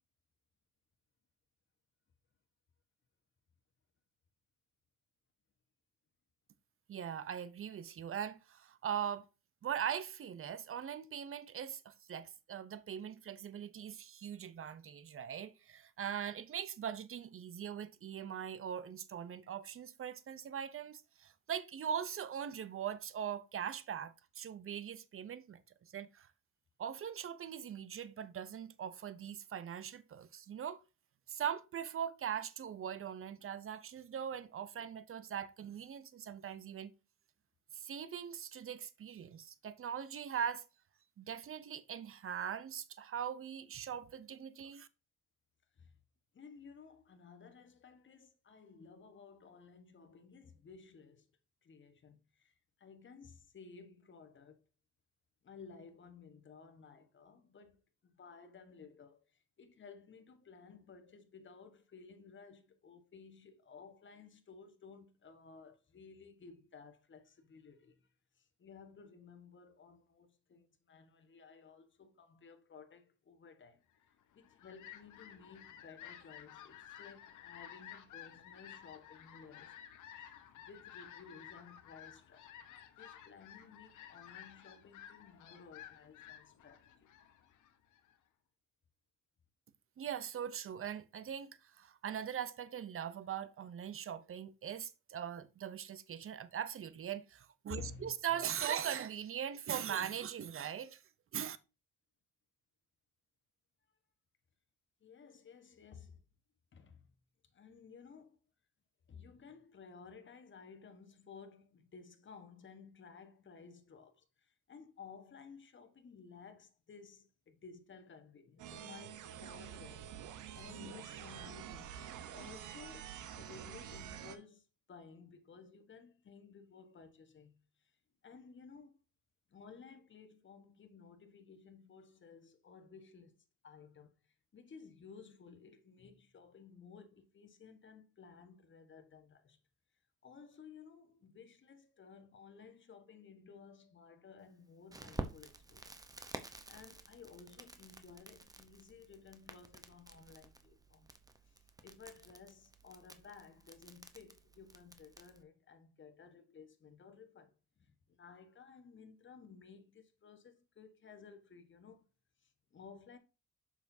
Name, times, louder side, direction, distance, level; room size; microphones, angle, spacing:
voice 1, 6.9-9.2 9.6-26.3 26.8-30.8 31.3-36.9 37.7-40.6 41.2-44.9 90.0-101.0 101.3-101.6, right 8 dB, 45° right, 0.7 m, -41 dB
voice 2, 46.3-51.3 51.6-54.6 55.4-68.1 68.3-79.8 80.6-82.7 83.0-86.9 97.7-98.1 105.0-106.2 106.7-107.1 107.4-108.4 109.1-120.1 120.5-128.0 128.2-129.0 129.5-139.6 140.2-146.0 146.7-151.1 151.4-162.1 162.4-163.2, left 5 dB, 40° left, 1.3 m, -56 dB
Fowl, 74.2-88.1, left 10 dB, 80° left, 1.0 m, -54 dB
sound 1, 118.6-124.4, right 10 dB, 85° right, 0.8 m, -48 dB
Crackle, 144.9-155.4, right 2 dB, 10° right, 0.8 m, -50 dB
6.7 x 5.8 x 2.7 m
cardioid pair, 90°, 30 cm